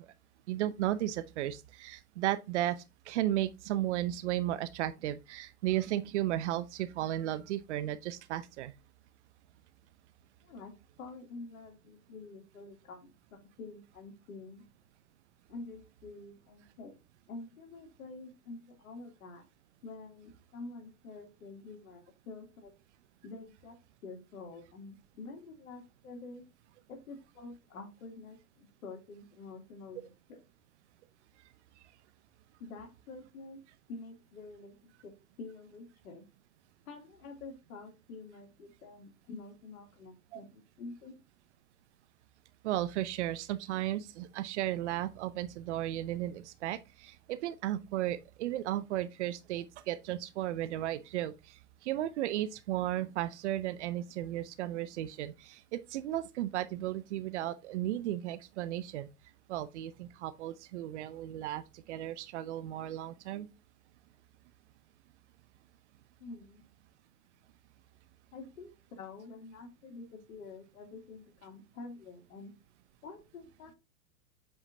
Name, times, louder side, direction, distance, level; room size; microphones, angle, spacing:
voice 1, 0.5-2.8 3.1-8.7 40.3-40.4 42.6-51.3 51.8-59.1 59.5-61.6 61.9-63.5, right 13 dB, 50° right, 0.7 m, -34 dB
voice 2, 10.4-10.7 11.0-14.6 15.5-17.0 17.3-19.5 19.8-22.7 23.2-23.8 24.0-26.4 26.9-30.4 32.6-33.6 33.9-35.1 35.4-36.3 36.9-41.2 66.2-66.6 68.3-72.5 73.0-73.8, left 3 dB, 60° left, 2.9 m, -48 dB
7.9 x 5.8 x 2.7 m
figure-of-eight pair, 100°, 46 cm